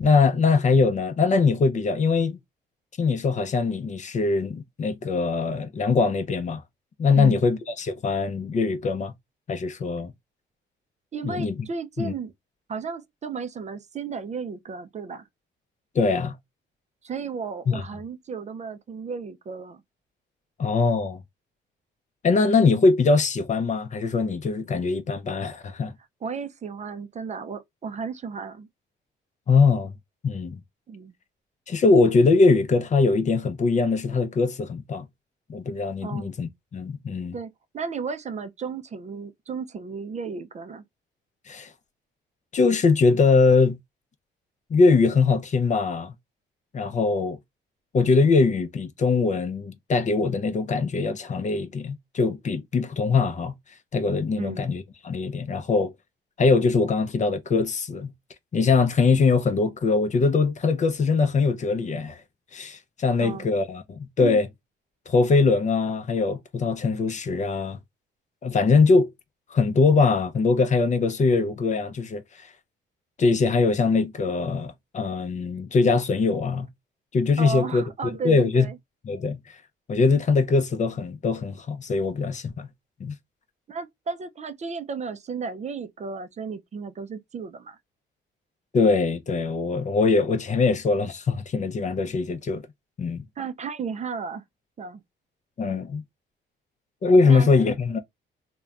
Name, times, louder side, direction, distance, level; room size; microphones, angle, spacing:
voice 1, 0.0-2.4 3.0-6.6 7.0-9.1 9.5-10.1 11.2-11.6 12.0-12.1 15.9-16.3 17.7-17.8 20.6-21.2 22.2-25.9 29.5-29.9 30.2-30.6 31.7-35.1 35.5-37.4 41.5-41.7 42.5-43.8 44.7-46.1 46.7-47.4 47.9-53.5 53.9-55.9 56.4-58.1 58.5-62.2 62.5-64.5 65.1-67.8 68.4-69.1 69.5-72.5 73.2-76.7 77.1-77.8 78.2-78.7 79.1-79.4 79.9-82.7 83.0-83.1 88.7-92.6 93.0-93.2 95.6-96.0 97.0-98.0, left 4 dB, 35° left, 0.5 m, -22 dB
voice 2, 7.2-7.5 11.1-12.3 12.7-15.3 17.0-19.8 26.2-28.7 30.9-31.1 36.0-36.3 37.3-40.8 54.4-54.7 63.2-63.5 64.2-64.4 77.4-78.8 83.7-87.8 93.4-94.4 94.8-95.0 97.2-97.5, right 5 dB, 35° right, 0.4 m, -34 dB
3.2 x 2.1 x 2.4 m
cardioid pair, 90°, 20 cm